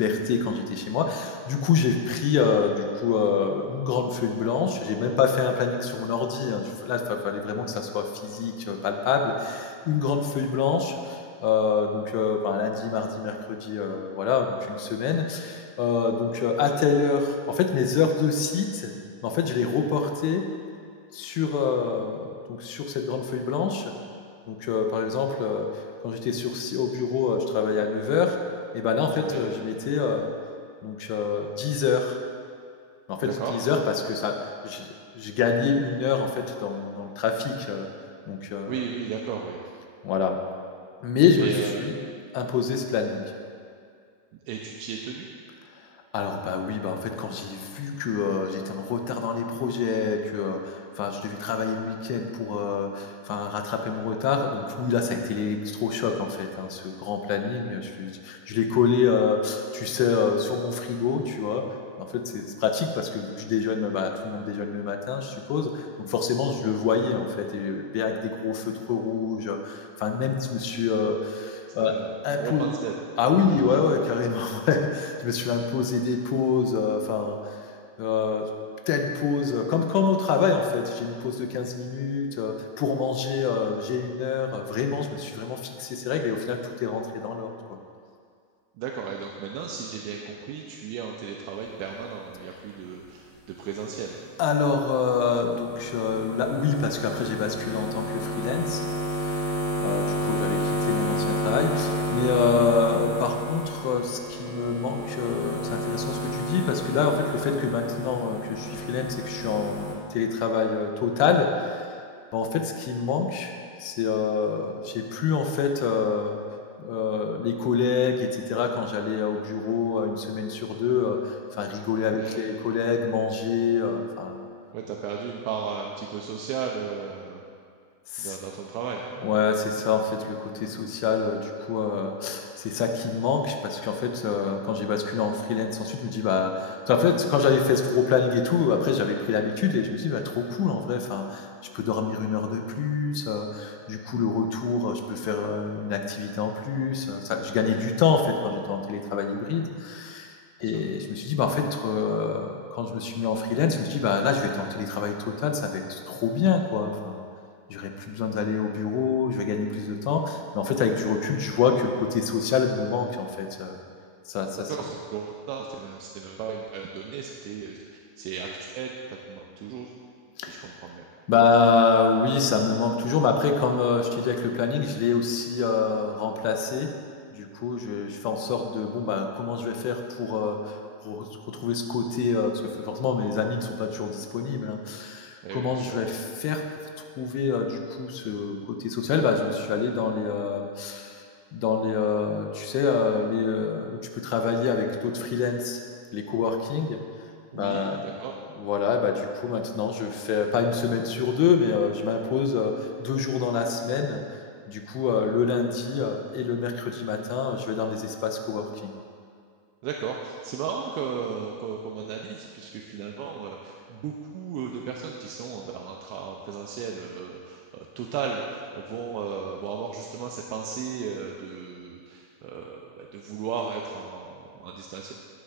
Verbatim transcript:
liberté quand j'étais chez moi. Du coup, j'ai pris, heu, du coup, heu, une grande feuille blanche. J'ai même pas fait un planning sur mon ordi, hein. Du là, il fallait vraiment que ça soit physique, heu, palpable. Une grande feuille blanche, heu, donc heu, ben, lundi, mardi, mercredi, heu, voilà, donc une semaine. Heu, donc heu, à telle heure en fait, mes heures de site, en fait, je les reportais sur, heu, donc sur cette grande feuille blanche. Donc heu, par exemple, heu, quand j'étais sur si au bureau, heu, je travaillais à neuf heures et bah, là, en fait, heu, je mettais, heu, donc heu, dix heures. En fait, D'accord. dix heures parce que ça je je gagnais une heure, en fait, dans dans le trafic, heu, donc heu, Oui, oui, d'accord, oui. voilà. Mais je me Et suis heu imposé ce planning. et tu t'y es tenu? Alors, bah, oui, bah, en fait, quand j'ai vu que, heu, j'étais en retard dans les projets, que, heu, enfin, je devais travailler le week-end pour, heu, enfin, rattraper mon retard, donc oui, là, ça a été l'électrochoc, en fait, hein, ce grand planning, je je je l'ai collé, heu, tu sais, heu, sur mon frigo, tu vois? En fait, c'est c'est pratique parce que je déjeune, bah, tout le monde déjeune le matin, je suppose, donc forcément, je le voyais, en fait, et heu, bien avec des gros feutres rouges, heu, enfin, même je me suis, heu Heu, C'était un gros impo pinceau. ah oui, ouais, ouais, carrément, ouais. Je me suis imposé des pauses, heu, enfin, heu, telle pause, heu, comme comme au travail, en fait. J'ai une pause de quinze minutes, heu, pour manger, heu, j'ai une heure, heu, vraiment, je me suis vraiment fixé ces règles et au final, tout est rentré dans l'ordre, quoi. D'accord et donc maintenant, si j'ai bien compris, tu es en télétravail permanent, il y a plus de de présentiel? Alors, heu, donc, heu, là, oui, parce qu'après j'ai basculé en tant que freelance. Heu, du coup, j'avais quitté mon ancien travail. Mais, heu, par contre, heu, ce qui me manque, heu, c'est intéressant ce que tu dis, parce que là, en fait, le fait que maintenant, heu, que je suis freelance et que je suis en télétravail, heu, total, bah, en fait, ce qui me manque, c'est, heu, j'ai plus, en fait, heu heu, les collègues et cetera quand j'allais au bureau, heu, une semaine sur deux, heu, enfin rigoler avec les collègues, manger, heu, enfin Ouais, tu as perdu une part un petit peu sociale, heu, dans dans ton travail? ouais, c'est ça, en fait, le côté social, heu, du coup, heu, c'est ça qui me manque parce qu'en fait, heu, quand j'ai basculé en freelance ensuite, je me dis: «Bah» en fait, quand j'avais fait ce gros planning et tout, après j'avais pris l'habitude et je me dis: «Bah, trop cool en vrai, enfin, je peux dormir une heure de plus, heu, du coup, le retour, heu, je peux faire, heu, une activité en plus», heu, ça je gagnais du temps, en fait, quand j'étais en télétravail hybride Bien sûr. et je me suis dit: «Bah, en fait, heu», quand je me suis mis en freelance, je me suis dit: «Bah, là, je vais être en télétravail total, ça va être trop bien, quoi». Enfin, j'aurais plus besoin d'aller au bureau, je vais gagner plus de temps. Mais en fait, avec du recul, je vois que le côté social me manque, en fait, heu, ça ça D'accord, c'est sera plus longtemps, c'était même c'était même pas une période donnée, c'était, heu, c'est actuel, ça te manque toujours, si je comprends bien? bah, oui, ça me manque toujours, mais après, comme, heu, je t'ai dit avec le planning, je l'ai aussi, heu, remplacé. Du coup, je je fais en sorte de bon, bah, comment je vais faire pour, heu, re retrouver ce côté, heu, parce que forcément mes amis ne sont pas toujours disponibles, hein. Eh oui, Comment bien je vais sûr. faire pour trouver, heu, du coup, ce côté social? Bah, je suis allé dans les, heu, dans les, heu, tu sais, heu, les, heu, où tu peux travailler avec d'autres freelance, les coworking. Oui, Bah, d'accord. voilà, bah, du coup, maintenant, je fais pas une semaine sur deux, mais, heu, je m'impose, heu, deux jours dans la semaine. Du coup, heu, le lundi, heu, et le mercredi matin, je vais dans les espaces coworking. D'accord. C'est marrant que co comme analyse puisque finalement, heu, beaucoup, heu, de personnes qui sont, bah, en tra en présentiel, heu heu, total vont, heu, vont avoir justement cette pensée, heu, de, heu, bah, de vouloir être en en distanciel.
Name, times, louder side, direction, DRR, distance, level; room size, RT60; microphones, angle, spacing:
voice 1, 0.0-18.9 19.2-20.5 21.1-23.9 24.5-28.4 28.7-30.3 30.8-32.2 33.1-37.9 38.3-38.7 40.0-40.4 41.0-41.5 41.8-41.9 42.3-43.3 46.1-61.7 62.0-72.0 72.2-72.7 73.2-77.6 78.0-78.5 78.9-87.5 94.4-98.9 99.1-111.9 112.3-113.5 113.8-116.4 116.8-124.4 128.1-128.4 129.2-141.5 141.7-150.3 150.6-157.3 157.7-163.8 164.3-164.7 170.4-170.7 171.3-176.9 177.3-186.6 187.2-191.2 191.5-195.8 196.1-197.0 197.5-198.0 198.6-204.2 204.7-209.0, left 6 dB, 80° left, 4 dB, 2.7 m, -26 dB
voice 2, 33.2-33.5 38.7-39.6 41.4-41.8 44.3-45.3 71.8-72.9 73.5-73.6 88.8-94.2 122.2-122.6 124.7-127.4 128.2-129.1 150.6-150.7 164.6-168.5 168.8-169.9 170.4-171.1 185.4-186.1 197.5-198.3 209.8-225.1, right 7 dB, 80° right, 0 dB, 2.7 m, -35 dB
sound 1, 95.1-109.9, right 1 dB, 45° left, 1.1 m, -31 dB
19.0 x 9.7 x 2.5 m, 2.2 s
omnidirectional pair, 5.5 m